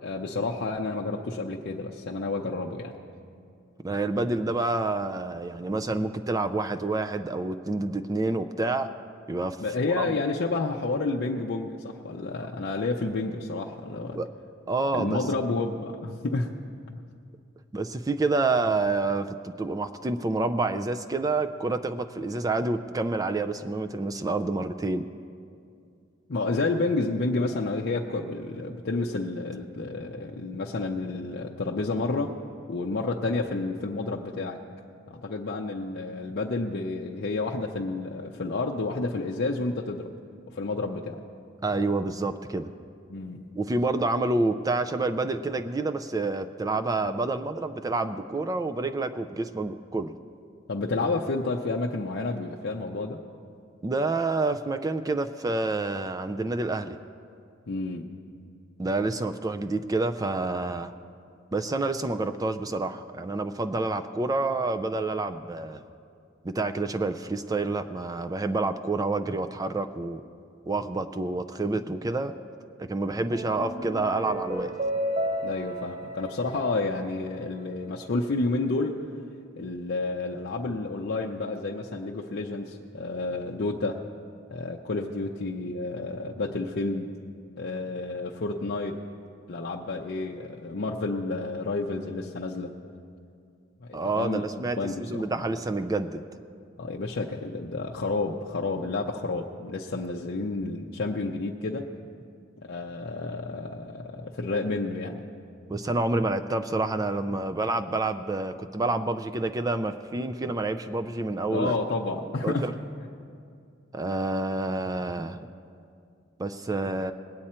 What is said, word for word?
آه، بصراحه انا ما جربتوش قبل كده، بس انا ناوي اجربه يعني. ما هي البدل ده بقى يعني مثلا ممكن تلعب واحد واحد او اتنين ضد اتنين وبتاع، يبقى بقى في هي يعني شبه حوار البينج بونج، صح ولا انا ليا في البينج بصراحه، اللي هو اه بس المضرب وهوب. بس في كده، انتوا بتبقوا محطوطين في مربع ازاز كده، الكرة تخبط في الازاز عادي وتكمل عليها، بس المهم تلمس الارض مرتين. ما هو زي البنج البنج مثلا، هي ك- بتلمس ال- ال- مثلا الترابيزه مره، والمره التانيه في ال- في المضرب بتاعك. اعتقد بقى ان ال- البادل ب- هي واحده في ال- في الارض وواحده في الازاز وانت تضرب وفي المضرب بتاعك. ايوه بالظبط كده. مم. وفي برضه عملوا بتاع شبه البادل كده جديدة، بس بتلعبها بدل مضرب بتلعب بكورة وبرجلك وبجسمك كله. طب بتلعبها فين؟ طيب في اماكن معينه بيبقى فيها الموضوع ده؟ ده في مكان كده في عند النادي الأهلي. امم. ده لسه مفتوح جديد كده ف بس انا لسه ما جربتهاش بصراحة، يعني انا بفضل العب كورة بدل العب بتاع كده شبه الفري ستايل. لا، ما بحب العب كورة واجري واتحرك و... واخبط واتخبط وكده، لكن ما بحبش اقف كده العب على الواقف. ايوه فاهمك. انا بصراحه يعني اللي مسحول فيه اليومين دول ال- الالعاب الاونلاين بقى، زي مثلا ليج اوف ليجندز، دوتا، كول اوف ديوتي، باتل فيلد، فورتنايت. الالعاب بقى ايه، مارفل رايفلز اللي لسه نازله، يعني اه، ده انا فاهم سمعت موبايل السيزون بتاعها بيزون. لسه متجدد. اه يا باشا، ك- ده خراب خراب، اللعبه خراب، لسه منزلين شامبيون جديد كده، آه، في الرايق منه يعني. بس انا عمري ما لعبتها بصراحه. انا لما بلعب بلعب كنت بلعب بابجي كده كده، ما فين فينا ما لعبش بابجي من اول اه طبعا. ألفين وتسعتاشر. آه بس آه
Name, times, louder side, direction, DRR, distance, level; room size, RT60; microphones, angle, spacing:
voice 1, 0.0-2.9 9.6-14.2 14.9-16.5 16.9-17.0 26.3-32.3 32.7-34.6 35.1-40.1 40.5-41.2 43.1-43.5 50.7-53.2 57.7-58.1 75.4-79.0 79.6-84.0 84.5-87.1 87.6-89.0 89.5-92.7 93.8-94.4 94.8-95.4 96.8-101.9 102.7-105.2 111.5-112.7, left 3 dB, 55° left, -1 dB, 0.6 m, -30 dB
voice 2, 3.8-8.9 9.3-9.6 10.0-10.2 14.1-14.3 14.7-15.2 17.7-25.1 41.6-42.7 43.5-50.1 53.8-57.0 58.8-60.9 61.5-65.8 66.4-70.2 70.7-72.3 72.8-74.7 93.9-96.2 105.7-111.7 112.4-112.7 113.9-115.4 116.4-117.1, right 2 dB, 20° right, 9 dB, 0.3 m, -28 dB
sound 1, 73.0-77.6, right 1 dB, 40° right, 1.8 m, -33 dB
20.5 x 8.7 x 4.3 m, 2.4 s
head